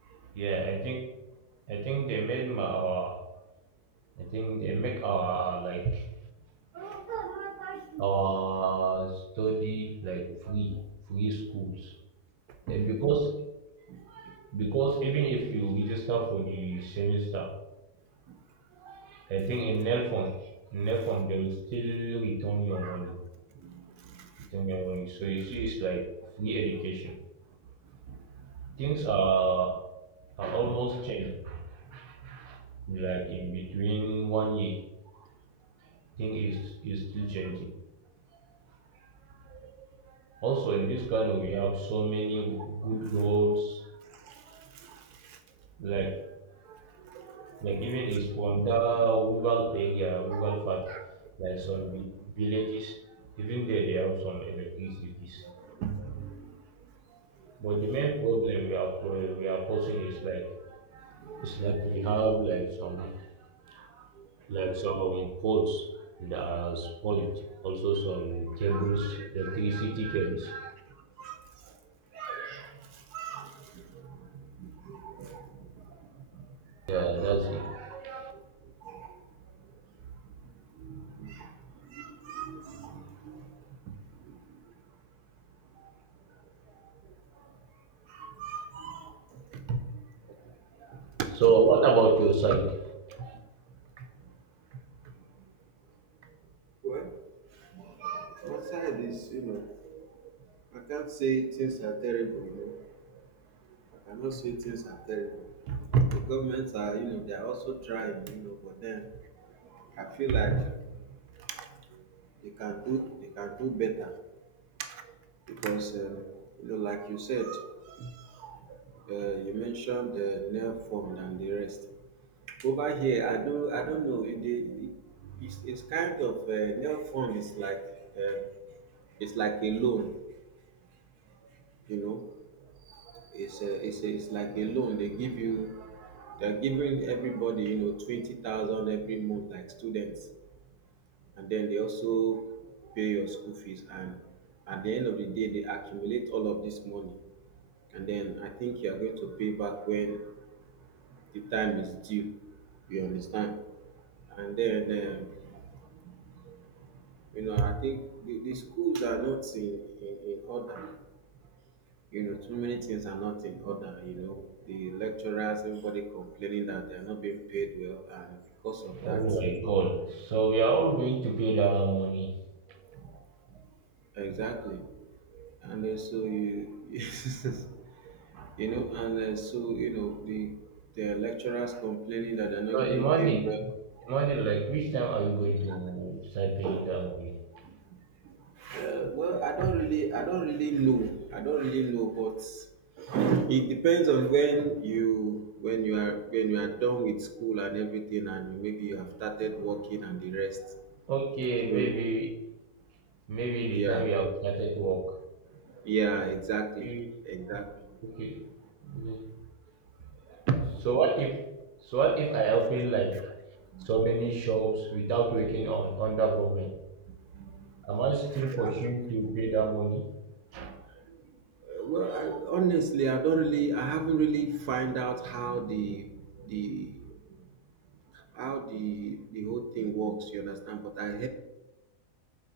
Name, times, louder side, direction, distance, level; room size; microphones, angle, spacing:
voice 1, 0.4-1.1 1.7-3.3 4.2-6.0 6.8-7.0 8.0-10.8 11.1-12.0 12.7-13.4 14.1-17.6 18.8-20.4 20.7-23.2 24.5-26.1 26.4-27.2 28.8-29.9 30.4-31.6 31.9-32.6 32.9-34.8 36.2-37.7 39.5-39.7 40.4-43.8 45.8-46.2 47.1-47.3 47.6-50.9 51.4-53.0 53.4-55.4 57.6-64.1 64.5-65.9 66.2-70.7 76.9-78.3 90.9-91.0 91.4-92.7 93.1-93.4 169.0-172.4 182.7-183.4 184.1-187.4 201.1-202.3 203.3-205.2 206.8-207.1 208.0-208.4 208.9-209.3 210.8-211.5 211.8-213.3 213.8-216.7 217.8-220.1 220.5-220.8, right 4 dB, 70° right, 1.0 m, -29 dB
voice 2, 6.7-8.1 10.5-10.8 11.5-11.6 12.7-12.9 13.9-14.0 14.6-14.7 22.7-23.0 23.6-23.7 30.6-30.7 37.4-37.6 44.3-45.0 45.3-45.4 47.1-48.2 48.6-48.7 50.3-50.6 50.9-51.1 51.8-52.0 55.4-56.5 61.2-62.1 64.2-64.3 66.3-66.4 68.7-68.8 71.2-71.4 72.1-72.8 73.1-74.2 74.6-75.7 76.3-76.4 76.9-77.0 77.6-77.7 78.2-78.3 78.8-79.2 80.8-81.5 81.9-83.4 83.9-84.0 84.3-84.4 88.1-89.8 94.0-94.1 96.8-97.1 97.7-100.1 100.7-102.9 104.1-109.0 109.7-110.7 111.6-111.7 112.6-114.1 114.9-115.0 115.6-116.3 116.6-118.1 118.4-118.6 119.1-121.8 122.5-124.9 125.4-127.8 128.1-128.5 129.2-130.1 131.9-132.2 133.3-140.1 141.4-142.4 143.0-144.2 144.7-147.1 147.9-150.2 151.3-152.3 152.9-153.5 154.3-155.6 156.5-156.6 157.3-161.0 162.1-168.4 168.6-169.2 172.9-173.0 174.2-174.9 175.3-177.6 178.3-180.5 181.0-183.6 185.7-185.8 186.6-186.9 188.6-192.6 193.0-200.6 201.7-201.9 203.7-204.1 205.8-206.9 207.2-207.6 208.8-209.0 210.5-210.7 213.7-213.9 217.3-217.8 218.5-218.7 221.7-226.1 226.4-227.0 228.4-231.3, right 6 dB, 90° right, 1.2 m, -32 dB
7.4 x 3.3 x 4.0 m
omnidirectional pair, 1.7 m